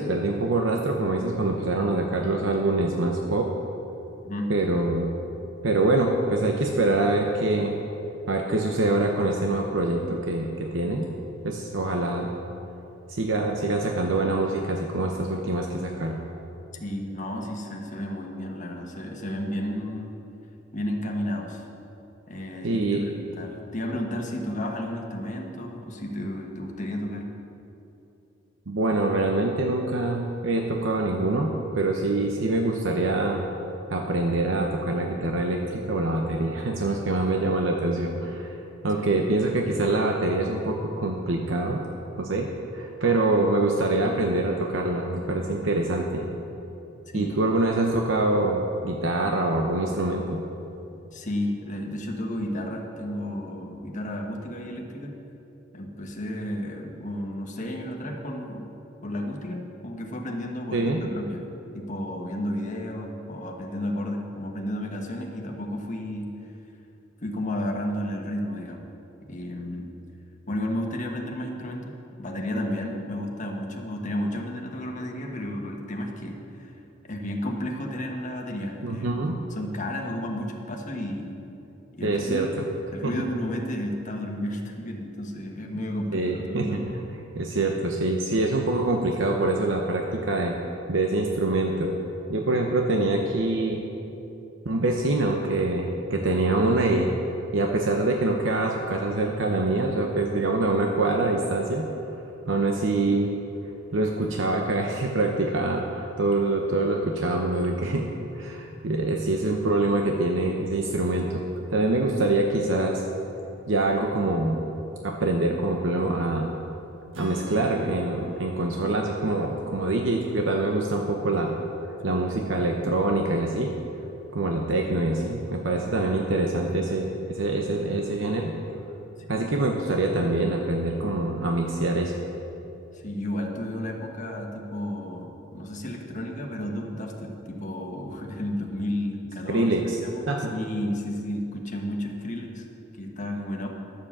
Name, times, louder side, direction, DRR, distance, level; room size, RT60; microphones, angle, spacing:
voice 1, 0.0-3.5 4.5-5.1 5.6-7.7 8.3-11.1 11.4-12.3 13.1-16.2 22.6-23.0 28.7-33.5 33.9-38.6 38.8-41.8 42.2-42.5 42.7-46.3 47.1-50.4 60.7-61.0 78.8-79.4 82.0-82.5 83.0-83.1 86.1-86.8 87.3-90.6 90.9-91.9 92.3-93.8 94.6-97.1 97.5-101.9 102.5-103.3 103.9-108.1 108.3-111.4 111.7-113.0 113.7-114.6 115.0-116.5 117.2-121.6 122.0-123.7 124.3-128.5 129.3-132.2 139.5-140.0 140.3-140.5, right 2 dB, 75° right, 1 dB, 0.8 m, -25 dB
voice 2, 16.8-20.1 20.7-21.6 22.3-27.3 39.0-39.3 47.1-47.4 51.1-55.1 55.7-58.7 59.0-61.4 61.7-66.3 67.2-68.9 69.3-69.9 70.5-76.7 77.0-79.2 79.5-81.4 81.9-82.6 82.9-86.9 101.1-101.2 122.1-122.2 129.3-129.5 132.9-139.7 140.0-142.7 143.0-143.7, left 1 dB, 40° left, 1 dB, 1.4 m, -32 dB
Strum, 117.1-121.3, left 1 dB, 90° right, 1.5 m, -42 dB
11.5 x 7.3 x 7.2 m, 2.9 s
head